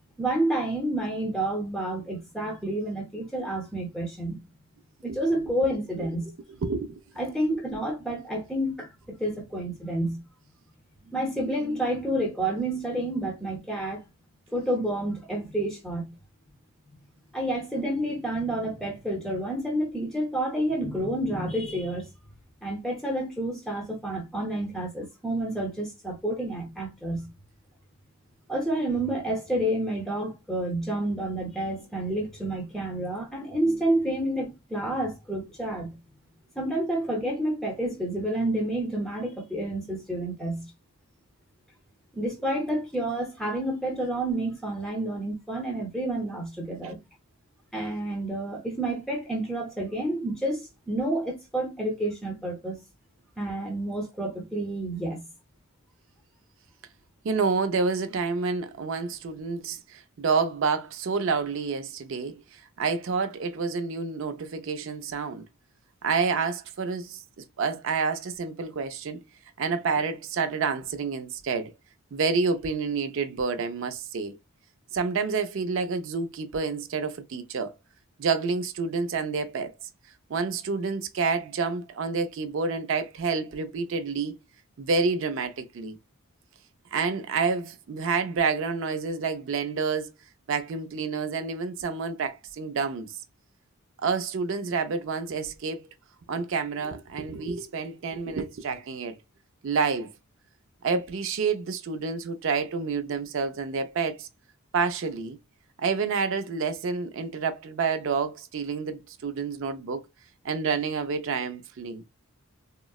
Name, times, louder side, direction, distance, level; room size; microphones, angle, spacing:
voice 1, 0.2-4.4 5.0-6.3 7.2-8.9 9.2-10.2 11.1-14.0 14.5-16.1 17.3-22.1 22.6-27.3 28.5-36.0 36.6-40.7 42.1-47.0 47.7-52.8 53.4-55.3, right 1 dB, ahead, 0.6 m, -29 dB
voice 2, 6.6-7.0 57.2-65.4 66.0-67.2 67.6-69.2 69.6-71.7 72.1-74.3 74.9-77.7 78.2-79.7 80.3-84.4 84.8-86.0 86.9-90.1 90.5-93.2 94.0-95.8 96.3-99.2 99.6-100.1 100.8-104.3 104.7-105.4 105.8-110.0 110.4-112.0, right 5 dB, 60° right, 0.4 m, -28 dB
3.7 x 2.0 x 2.3 m
head